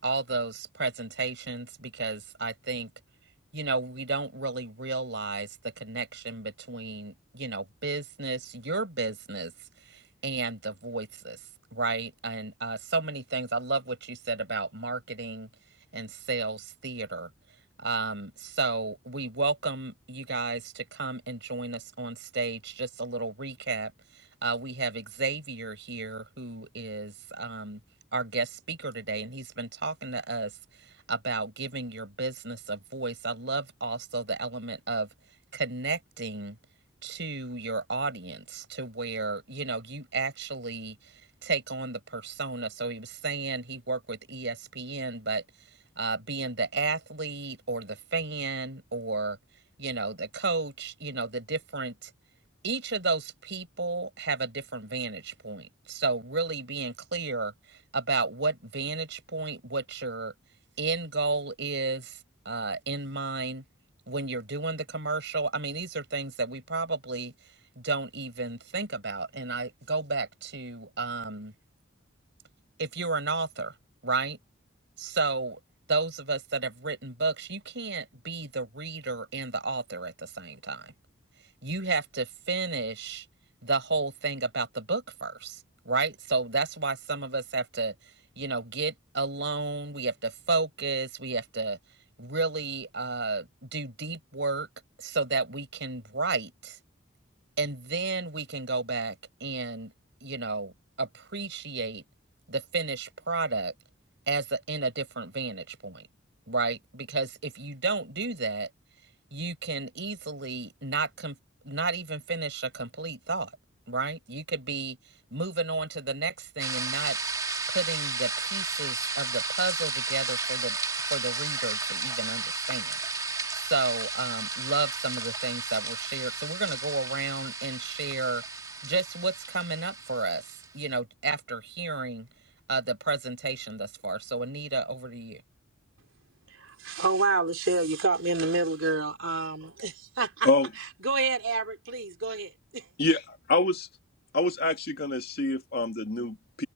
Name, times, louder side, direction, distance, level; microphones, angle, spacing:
voice 1, 0.0-2.9 3.5-9.5 9.9-11.4 11.7-15.5 15.9-17.3 17.8-23.9 24.4-27.8 28.1-30.5 31.1-35.1 35.5-36.6 37.0-41.0 41.4-45.4 46.0-49.4 49.8-52.1 52.6-60.3 60.8-62.2 62.4-63.6 64.1-67.3 67.8-71.5 72.8-73.7 74.0-74.4 75.0-75.6 75.9-80.9 81.6-83.2 83.6-87.9 88.4-91.8 92.2-94.7 95.0-96.8 97.6-99.9 100.2-100.7 101.0-102.0 102.5-103.7 104.3-106.1 106.5-108.7 109.3-111.4 111.6-113.5 113.9-115.0 115.3-117.2 117.7-120.8 121.1-123.0 123.5-128.4 128.8-130.4 130.7-132.3 132.7-135.4, right 3 dB, 60° right, 6.6 m, -32 dB
sound 1, 116.6-130.7, right 4 dB, 20° right, 2.6 m, -33 dB
voice 2, 136.5-140.5 140.8-142.9, right 3 dB, 85° right, 3.3 m, -28 dB
voice 3, 143.0-143.9 144.3-146.7, left 2 dB, 50° left, 2.3 m, -26 dB
head